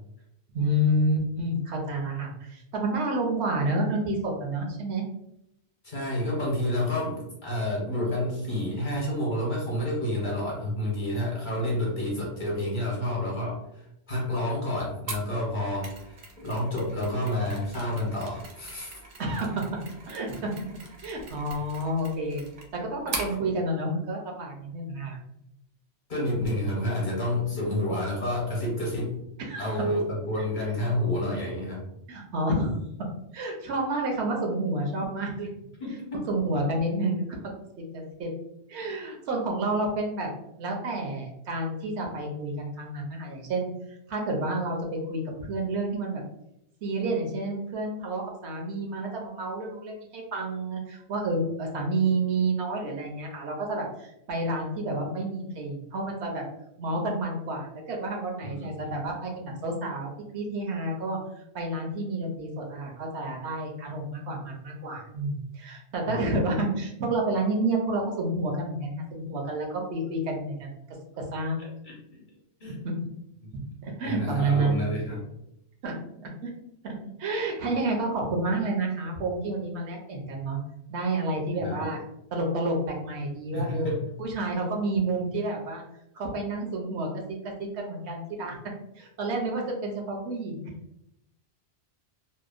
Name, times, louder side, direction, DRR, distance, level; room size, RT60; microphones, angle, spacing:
voice 1, 0.5-5.0 19.2-19.7 20.1-20.5 21.0-22.4 22.7-25.2 29.4-29.7 32.1-32.7 33.3-35.5 36.3-37.4 37.9-38.3 38.7-40.3 40.6-43.7 44.1-44.8 45.1-46.2 46.8-56.4 56.8-70.8 71.2-71.6 72.8-72.9 73.8-74.8 75.8-75.9 76.2-76.5 76.8-76.9 77.2-80.6 80.9-82.0 82.3-85.8 86.1-88.5 89.0-90.7, right 2 dB, 80° right, 0 dB, 0.9 m, -29 dB
voice 2, 5.8-18.9 26.1-29.2 29.6-31.9 35.8-36.0 58.4-58.9 66.0-66.2 71.6-72.2 72.6-72.8 74.0-75.2 81.6-81.9 83.5-84.1, left 1 dB, 50° left, -4 dB, 1.0 m, -29 dB
Mechanisms, 15.1-23.4, right 2 dB, 55° right, 0.6 m, -41 dB
2.8 x 2.0 x 2.4 m, 0.81 s
omnidirectional pair, 1.1 m